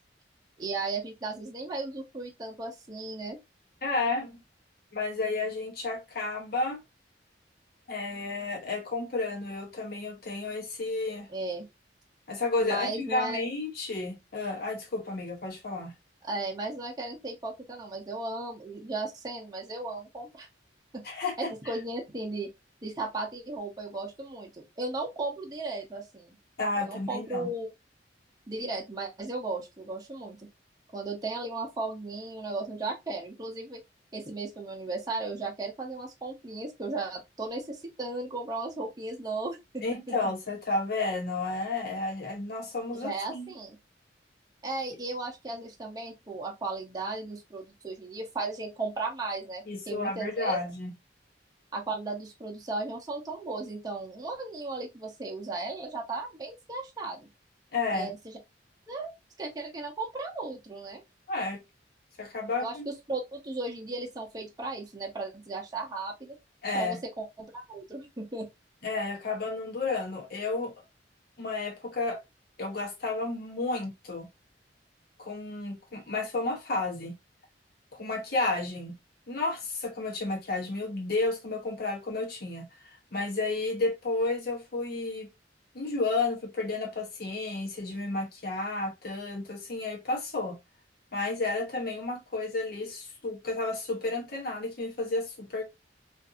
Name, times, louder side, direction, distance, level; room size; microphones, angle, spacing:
voice 1, 0.6-3.4 11.3-11.6 12.6-13.4 16.2-20.5 20.9-21.0 21.4-22.5 22.8-26.4 26.8-27.7 28.5-30.5 30.9-33.8 34.1-40.1 42.9-43.8 44.6-50.6 51.7-57.3 57.9-58.4 58.9-59.1 59.4-61.0 62.6-66.3 66.7-68.5, right 2 dB, 20° right, 0.7 m, -36 dB
voice 2, 3.8-4.4 4.9-6.8 7.9-11.3 12.3-15.9 21.0-21.8 26.6-27.5 39.8-43.5 49.7-50.9 57.7-58.1 61.3-61.6 62.2-62.8 66.6-67.0 68.8-70.7 71.4-72.2 72.6-74.3 75.2-77.1 77.9-79.0 79.3-85.3 85.7-90.6 91.1-95.6, left 3 dB, 55° left, 0.9 m, -32 dB
2.6 x 2.5 x 2.4 m
head